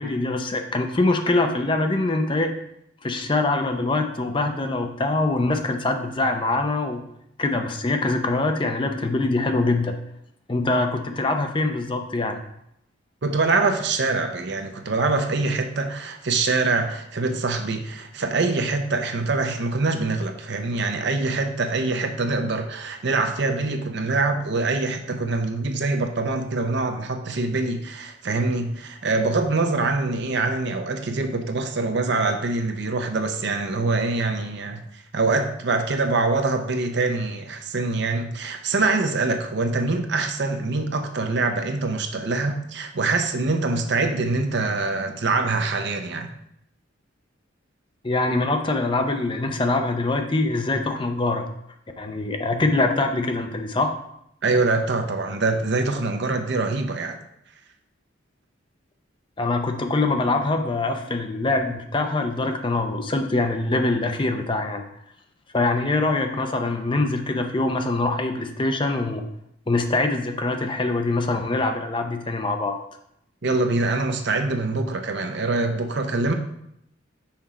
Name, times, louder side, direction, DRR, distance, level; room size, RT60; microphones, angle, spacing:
voice 1, 0.0-2.5 3.0-7.0 7.4-9.9 10.5-12.4 48.0-51.4 52.0-53.9 59.4-64.8 65.5-69.2 69.7-72.7, left 2 dB, 25° left, 5 dB, 0.6 m, -24 dB
voice 2, 13.2-46.3 54.4-57.2 73.4-76.3, right 3 dB, 60° right, 6 dB, 0.7 m, -24 dB
5.8 x 4.3 x 4.8 m, 0.76 s
head